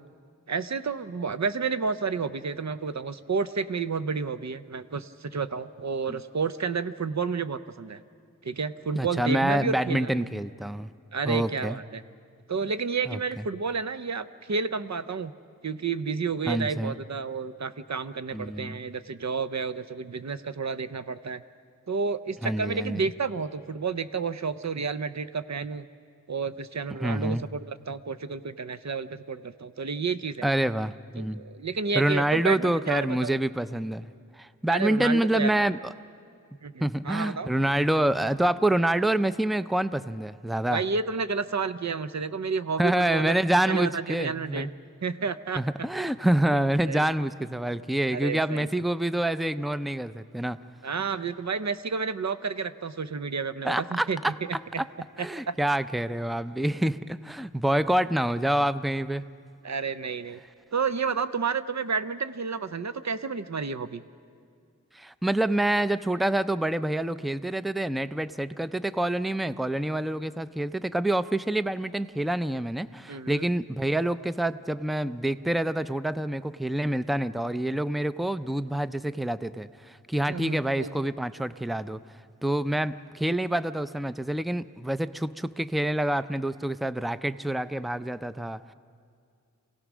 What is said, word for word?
ऐसे तो वैसे मेरी बहुत सारी हॉबीज है, तो मैं आपको बताऊंगा। स्पोर्ट्स एक मेरी बहुत बड़ी हॉबी है, मैं आपको सच बताऊं, और स्पोर्ट्स के अंदर भी फुटबॉल मुझे बहुत पसंद है। ठीक है, फुटबॉल अच्छा, देखना भी मैं और खेलना बैडमिंटन भी। खेलता हूँ। अरे क्या ओके। बात है। तो लेकिन ये है कि मैं ओके। फुटबॉल है ना, ये आप खेल कम पाता हूँ, क्योंकि बिजी हो गई हाँ है लाइफ जी। बहुत ज्यादा, और काफी काम करने पड़ते हम्म, हैं, इधर से जॉब है, उधर से कुछ बिजनेस का थोड़ा देखना पड़ता है। तो इस हाँ चक्कर में, जी, हाँ लेकिन जी। देखता बहुत हूँ, फुटबॉल देखता बहुत शौक से, और रियल मैड्रिड का फैन हूँ, और क्रिस्टियानो हम्म रोनाल्डो को हम्म। सपोर्ट करता हूँ, पोर्चुगल को इंटरनेशनल लेवल पे सपोर्ट करता हूँ, तो ये चीज़ है। अरे वाह। हम्म। लेकिन लेकिन ये है कि अब रोनाल्डो तो बैडमिंटन, आप खैर मुझे बताओ। भी पसंद है। अच्छा, बैडमिंटन रोनाल्डो मतलब मैं। प्लेयर। हाँ बताओ। रोनाल्डो। तो आपको रोनाल्डो और मेसी में कौन पसंद है ज़्यादा? भाई ये तुमने गलत सवाल किया है मुझसे, देखो मेरी हॉबी कुछ और है, मैंने तुमने जानबूझ बता दिया के रियल मैं मैड्रिड। मैंने अरे जानबूझ के सवाल किए, अरे क्योंकि आप सही। मेसी को भी तो ऐसे इग्नोर नहीं कर सकते ना। हाँ बिल्कुल भाई, मेसी को मैंने ब्लॉक करके रखता हूँ सोशल मीडिया पे अपने पास। क्या कह रहे हो आप भी? बॉयकॉट ना हो जाओ आप कहीं पे। अरे नहीं नहीं। तो ये बताओ, तुम्हारे तुम्हें बैडमिंटन खेलना पसंद है, तो कैसे बनी तुम्हारी ये हॉबी? मतलब मैं जब छोटा था तो बड़े भैया लोग खेलते रहते थे, नेट वेट सेट करते थे कॉलोनी में, कॉलोनी वाले लोगों के साथ खेलते थे। कभी ऑफिशियली बैडमिंटन खेला नहीं है मैंने, हम्म। लेकिन भैया लोग के साथ जब मैं देखते रहता था, छोटा था, मेरे को खेलने मिलता नहीं था, और ये लोग मेरे को दूध भात जैसे खिलाते थे कि हाँ ठीक है भाई, इसको भी पाँच शॉट खिला दो। तो मैं खेल नहीं पाता था उस समय अच्छे से, लेकिन वैसे छुप छुप के खेलने लगा अपने दोस्तों के साथ, रैकेट चुरा के भाग जाता था।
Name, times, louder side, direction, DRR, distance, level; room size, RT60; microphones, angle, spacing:
voice 1, 0.5-8.0 8.4-10.3 11.1-12.0 12.5-15.3 15.6-21.4 21.9-25.9 26.3-30.5 31.2-33.4 34.7-35.5 36.6-36.7 37.0-37.5 40.7-43.4 43.7-44.7 45.0-45.9 46.8-47.1 48.1-48.7 50.8-54.3 54.7-54.8 55.2-55.6 59.6-60.4 60.7-64.0 73.1-73.4 80.3-81.1, right 5 dB, 55° right, 13 dB, 0.7 m, -30 dB
voice 2, 9.0-10.9 11.2-11.8 13.1-13.2 16.5-17.0 18.3-18.9 22.4-23.1 27.0-27.4 30.4-31.4 31.9-35.9 36.8-40.8 42.8-44.7 45.6-50.6 53.6-54.3 54.8-54.9 55.2-59.3 64.9-82.0 82.4-88.7, right 1 dB, ahead, 13 dB, 0.5 m, -27 dB
27.0 x 17.0 x 6.2 m, 2.3 s
wide cardioid pair, 50°, 33 cm